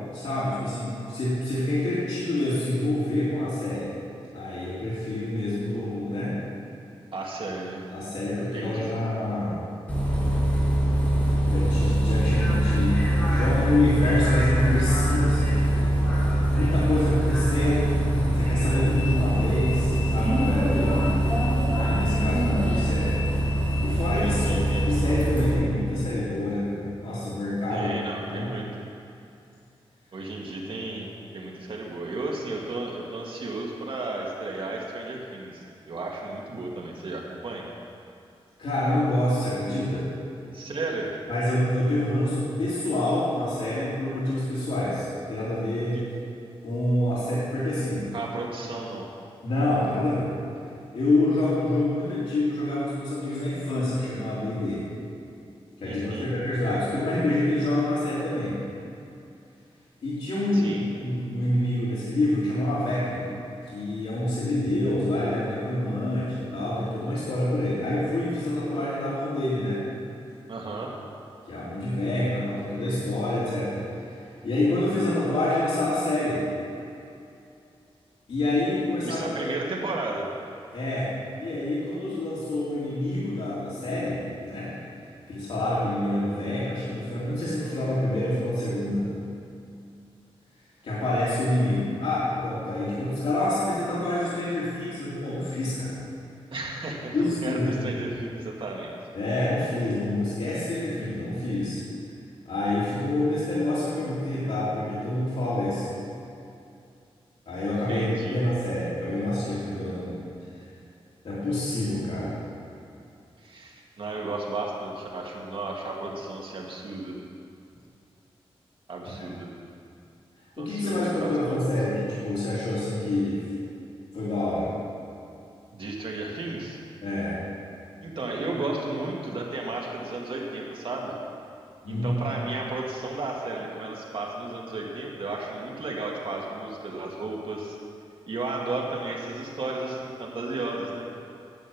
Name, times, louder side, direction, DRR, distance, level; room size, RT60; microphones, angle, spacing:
voice 1, 0.1-3.9 4.3-6.4 7.9-9.6 11.5-15.6 15.8-16.0 16.5-17.9 18.3-21.4 21.7-23.1 23.8-28.0 28.3-28.5 38.6-40.1 41.3-46.0 46.6-48.1 49.4-50.3 50.9-54.8 55.8-58.6 60.0-63.3 63.7-69.8 71.5-73.8 74.4-76.5 78.3-79.3 80.7-81.1 81.4-84.7 85.3-89.1 90.8-95.9 97.1-98.2 99.1-101.8 102.5-105.9 107.5-110.2 111.2-112.4 120.6-123.4 124.1-124.7 127.0-127.4 131.8-132.3, left 1 dB, 75° left, -10 dB, 3.6 m, -27 dB
voice 2, 7.1-7.8 8.5-8.9 24.0-25.0 27.7-28.7 30.1-37.6 40.5-41.2 48.1-49.1 55.9-56.3 60.5-60.8 70.5-70.9 79.0-80.3 96.5-98.9 107.7-108.4 113.4-117.2 118.9-119.5 120.6-121.6 125.7-126.8 128.0-131.1 131.9-137.8 138.3-141.1, right 2 dB, 55° right, -1 dB, 2.0 m, -33 dB
Bus, 9.9-25.5, right 1 dB, 15° left, 3.3 m, -23 dB
11.5 x 7.8 x 8.6 m, 2.5 s
wide cardioid pair, 135°, 10 cm